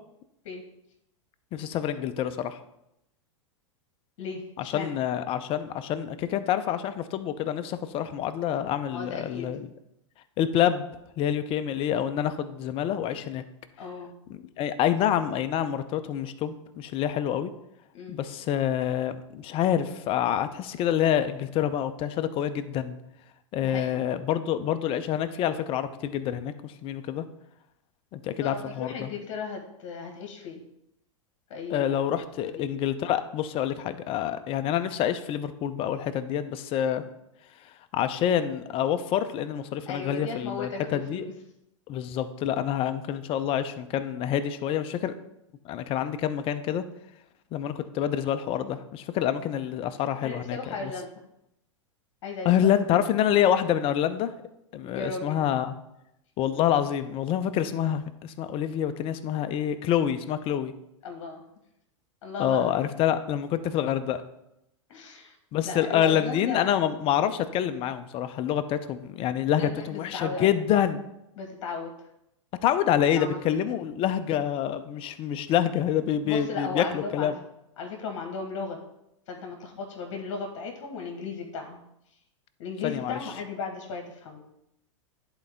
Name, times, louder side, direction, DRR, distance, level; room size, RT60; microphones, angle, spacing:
voice 1, 1.5-2.6 4.6-9.7 10.4-10.9 11.2-13.4 14.3-17.5 18.1-23.0 23.5-27.2 28.1-29.1 31.7-37.0 37.9-41.2 41.9-45.1 45.6-46.8 47.5-50.9 52.4-54.3 54.7-55.7 56.4-60.7 62.4-64.2 65.5-71.0 72.6-77.3 82.8-83.2, left 10 dB, 35° left, 10 dB, 0.6 m, -27 dB
voice 2, 4.2-4.9 8.9-9.5 13.8-14.1 17.9-18.2 23.6-24.0 28.4-30.6 31.5-32.0 32.4-32.7 39.9-41.3 50.2-51.2 52.2-52.7 54.8-55.4 61.0-61.4 62.2-62.9 64.9-65.3 65.6-66.7 69.6-70.5 71.4-71.9 73.1-73.8 76.2-77.3 77.8-78.8 79.3-81.8 82.6-84.4, left 4 dB, 55° left, 3 dB, 1.2 m, -36 dB
10.5 x 3.9 x 3.5 m, 0.82 s
hypercardioid pair, 100°, 17 cm